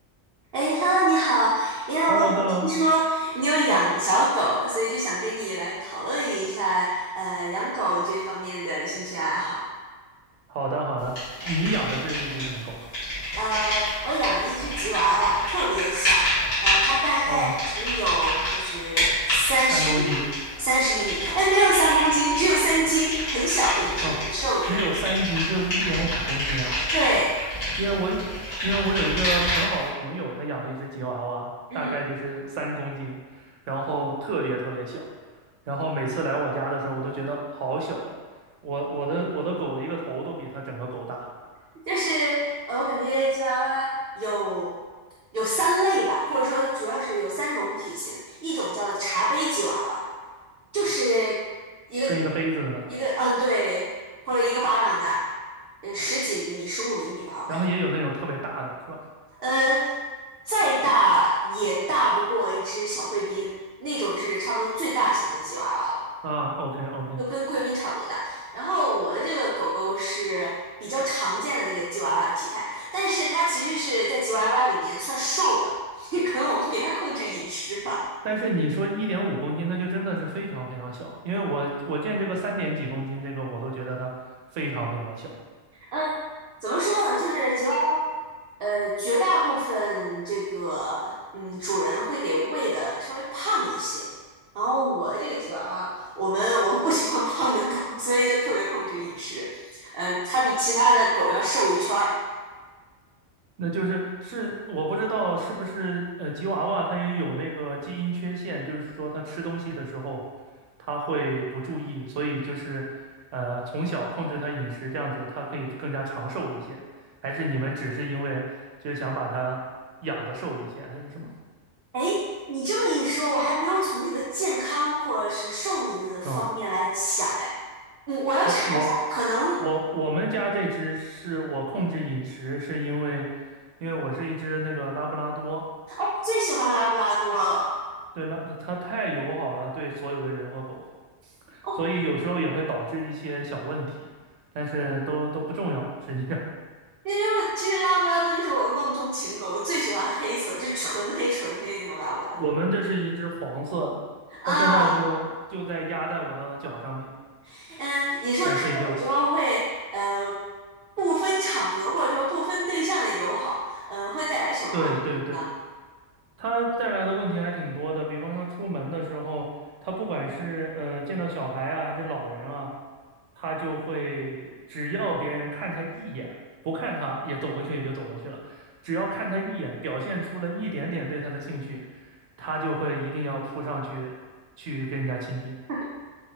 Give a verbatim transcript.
哎，Hello，你好。因为 h e l l 我 o h e l l o 听说你有养小狗，所以就想跟你来讨论一下，呃，养狗这方面的兴趣爱好。好的好的，你养的这是一种狗呃，我养了一只吉娃娃，特别小，呃，它大概啊，只有就是三三十厘米，公斤，三十厘米，哎，没有三公斤，只有三斤，很小的一只，很啊，瘦的一只。只有三级，就是一点五公斤啊。对，因为我因为我有一个很好的朋友，他养了一只吉娃娃，大概就嗯，是三公斤，然后特别特别小，然后每次来我家的时候，我都觉得好小，我我的我的狗的一个头都比它整个狗大。就是呃，我感觉吉娃娃有有三类吧，或者说主要是有三种体型，一种叫茶杯吉娃娃，就是一个是一个杯子的，一个嗯对，或者一个巴掌大，呃十几厘米、十五厘米吧，我然后感觉。也有那种特别大的，是吧？呃，再大也大不过一只小贵宾，那种是差不多最大型的吉娃娃，啊，OK OK，就跟贵宾差不多大。然后我的这个狗狗是比较常见的那个吉娃娃体态，但是它其实是在吉娃娃里面算瘦的，可能我会给它控制饮食吧。但是你说一点五公斤，那就真的是非常非常小，因为我我见这个三点几公斤这个，我都觉得它非常非常小。嗯，怎么说呢？就是吉娃娃，呃，绝大部分这个嗯主人会给喂的稍微胖一些。然后我的这个吉娃娃，我们我们不喜欢胖的狗，所以就特别控制饮食。嗯，它比其他的狗要瘦一圈儿。那就是是我不知道是不是呃吉娃娃它也有那个基因缺陷，就是说它吃东西的时候它会不注意，所以就是呃从小控制它饮食，这样子它可以更加长寿一些。还是你们只是因为就是想把它养的瘦一些，还是什么？哎，你这么一说，我还没有从那个健康或者是寿命的方面嗯，来想哎。我我要我查一下，可我能我我们家这只是我控制饮食，是因为因为我是一只那个拉布拉多，哦，最喜欢拉布拉多了。对它它太友好了，对所有的人和狗。所哦，以有时候也会导致一些小问题，但是都都不重要，实际上。因为其实拉布拉多就是我的梦中情狗，我最喜欢黑色，就是纯黑纯黑那种拉布拉我们多。这是一只黄色的，它现在啊，就就在压在我的脚上面，嗯，你说它在睡觉。有时候会呃不分场合或者说不分对象的友好，呃，会带来什么问对对对，题呢？它带来的问题还挺多的，比方说出门的时候，它不管是呃见到小孩啊还是老人啊，它就会只要别人看它一眼，不看它也走过去也就走过去了，只要看它一眼，表现出了一点点对它的兴趣，它就会一定要扑上去去跟人家亲近。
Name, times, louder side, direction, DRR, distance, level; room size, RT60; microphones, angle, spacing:
voice 1, 0.5-2.3 2.6-9.6 13.2-16.3 16.6-17.5 17.8-20.1 20.6-24.7 26.9-27.3 31.7-31.9 41.9-44.7 45.3-50.0 50.7-51.4 51.9-52.2 52.9-53.9 54.3-55.3 55.8-57.6 59.4-59.9 60.5-63.5 63.8-66.0 67.2-78.0 85.9-86.1 86.6-88.0 88.6-94.1 94.5-102.2 121.9-122.2 122.5-127.5 128.1-129.6 136.0-137.7 141.6-141.8 147.0-152.4 154.4-155.0 157.4-159.7 159.9-160.4 161.0-164.9 165.3-165.5 185.7-185.8, right 1 dB, 55° right, -6 dB, 0.7 m, -25 dB
voice 2, 2.1-2.7 10.5-11.1 11.4-12.9 17.3-17.6 19.7-20.2 24.0-24.1 24.6-26.8 27.8-28.2 28.6-35.1 35.7-38.1 38.6-41.3 52.1-52.9 57.5-59.0 66.2-67.2 78.2-84.1 84.5-85.3 103.6-110.2 110.8-113.0 113.3-116.8 117.2-119.6 120.0-121.3 126.2-126.4 128.5-128.9 129.6-133.3 133.8-135.7 138.1-140.8 141.5-143.9 144.5-146.4 152.3-154.0 154.5-157.1 158.4-159.0 164.7-165.4 166.4-169.5 169.8-172.7 173.4-176.3 176.6-181.8 182.4-184.1 184.6-185.5, right 2 dB, 75° right, 0 dB, 1.0 m, -29 dB
sound 1, 11.2-12.6 12.8-29.8, equal, 80° left, 2.0 m, -28 dB
4.0 x 2.8 x 2.9 m, 1.4 s
omnidirectional pair, 1.3 m